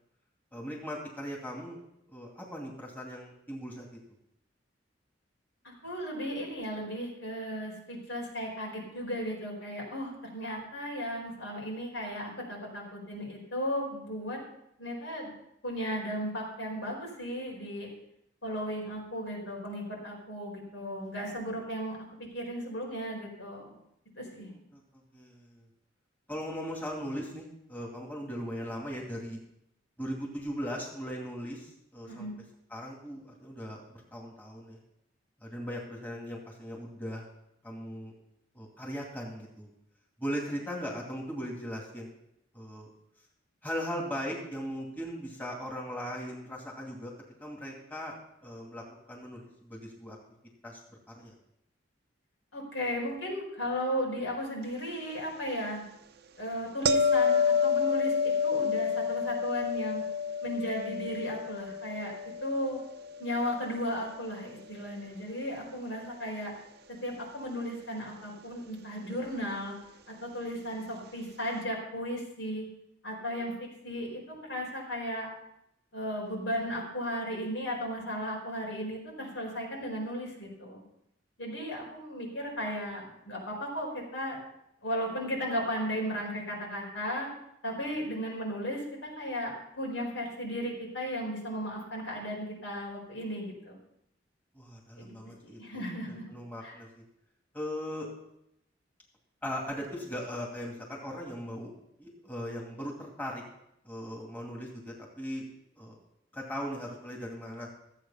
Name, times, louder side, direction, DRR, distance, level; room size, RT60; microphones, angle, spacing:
voice 1, 0.5-1.8 2.1-3.9 24.7-25.7 26.3-29.4 30.0-32.3 32.7-34.8 35.4-37.2 37.6-38.1 38.5-39.7 40.2-42.1 42.5-42.9 43.6-47.1 47.4-48.1 48.4-50.2 50.6-50.8 51.1-51.3 94.5-97.0 97.5-98.1 99.4-101.7 102.0-103.4 103.8-105.4 105.8-106.0 106.3-107.7, equal, 10° left, -2 dB, 2.4 m, -38 dB
voice 2, 5.6-14.4 14.8-15.3 15.6-17.9 18.4-22.0 22.3-23.7 24.2-24.5 32.1-32.3 52.5-55.8 56.4-60.0 60.4-62.1 62.4-62.8 63.2-66.5 66.9-69.7 70.1-72.7 73.0-75.3 75.9-80.8 81.4-84.4 84.8-87.3 87.6-93.8 95.0-95.1 95.4-96.3 96.6-96.8, equal, 85° left, -1 dB, 4.6 m, -35 dB
sound 1, 56.9-63.8 69.1-69.3, left 5 dB, 55° right, 0.7 m, -29 dB
14.5 x 8.3 x 5.7 m, 0.80 s
head